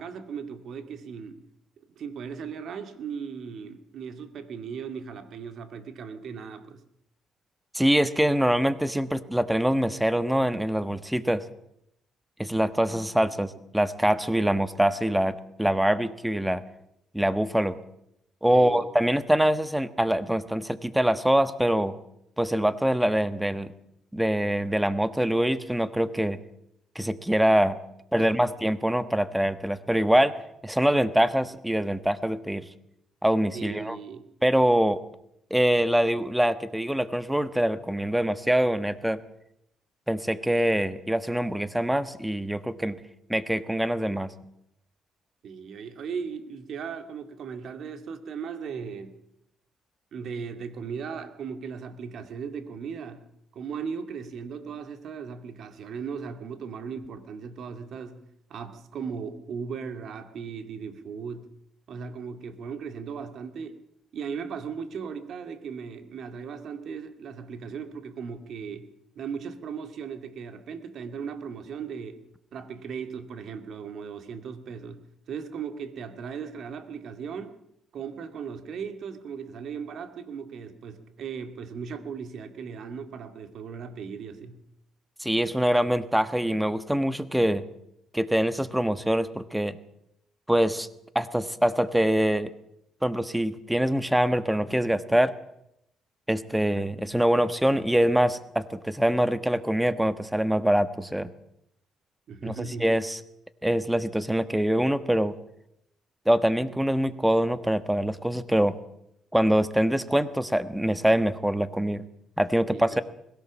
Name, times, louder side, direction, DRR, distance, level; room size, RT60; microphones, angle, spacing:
voice 1, 0.0-1.4 2.0-6.8 18.5-18.9 28.2-28.3 33.5-34.3 45.4-49.2 50.1-53.2 53.5-58.2 58.5-61.5 61.9-63.8 64.1-68.9 69.2-72.2 72.5-77.5 77.9-84.6 102.3-102.9 112.7-113.0, right 6 dB, 65° right, 8 dB, 2.1 m, -37 dB
voice 2, 7.7-11.4 12.4-16.6 17.1-17.8 18.4-21.9 22.4-23.7 24.1-26.4 26.9-27.8 28.1-30.3 30.6-32.7 33.2-34.0 34.4-35.0 35.5-39.2 40.1-43.0 43.3-44.3 85.2-87.6 88.1-89.8 90.5-90.9 91.1-92.5 93.0-95.3 96.3-101.3 102.4-102.5 102.8-103.2 103.6-105.3 106.3-108.7 109.3-112.1 112.4-113.0, right 1 dB, 5° right, 12 dB, 1.3 m, -24 dB
21.0 x 17.0 x 7.3 m, 0.78 s
cardioid pair, 90°, 0 cm